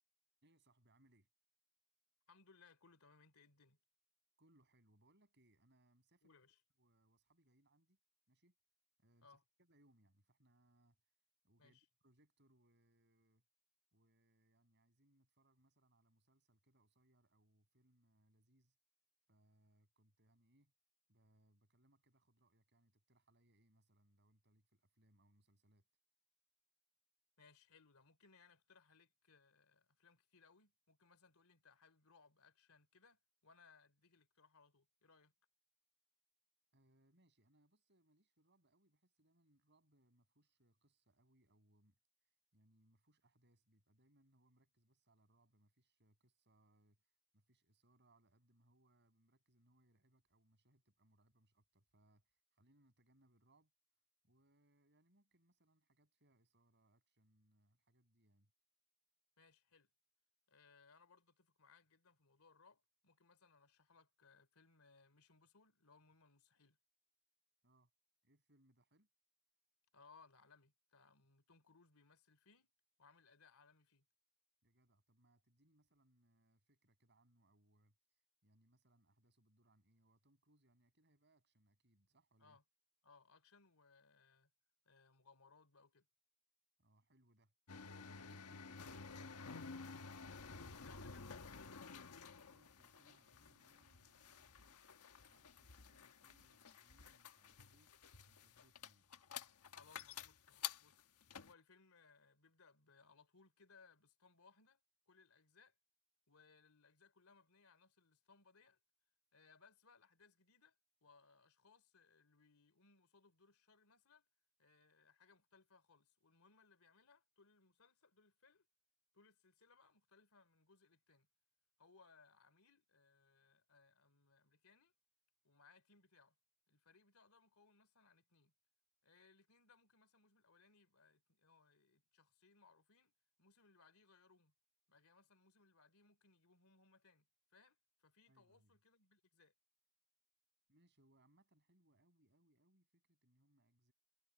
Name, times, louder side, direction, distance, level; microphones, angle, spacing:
voice 1, 0.4-1.3 4.4-6.3 6.8-8.0 8.3-8.6 9.0-11.0 11.4-13.4 13.9-18.8 19.3-20.7 21.1-25.9 36.7-42.0 42.5-53.7 54.2-58.5 67.6-67.9 68.2-69.1 74.6-78.0 78.4-82.6 86.8-87.5 87.9-89.5 90.0-91.3 92.5-94.8 95.2-98.0 98.3-99.2 138.3-138.8 140.7-143.9, right 1 dB, 50° right, 7.2 m, -75 dB
voice 2, 2.3-3.8 6.2-6.6 9.2-9.4 11.6-11.8 27.4-35.3 59.4-59.9 60.5-66.8 69.9-72.7 73.0-74.1 82.4-82.6 83.0-84.5 84.8-86.1 89.4-90.0 90.5-92.1 99.7-101.0 101.4-105.8 106.3-108.8 109.3-110.8 111.0-114.3 114.6-118.7 119.1-121.3 121.8-124.9 125.4-126.4 126.7-128.5 129.0-133.1 133.4-134.5 134.9-139.5, left 4 dB, 70° left, 3.3 m, -69 dB
sound 1, 87.7-101.5, left 6 dB, 85° left, 1.4 m, -52 dB
head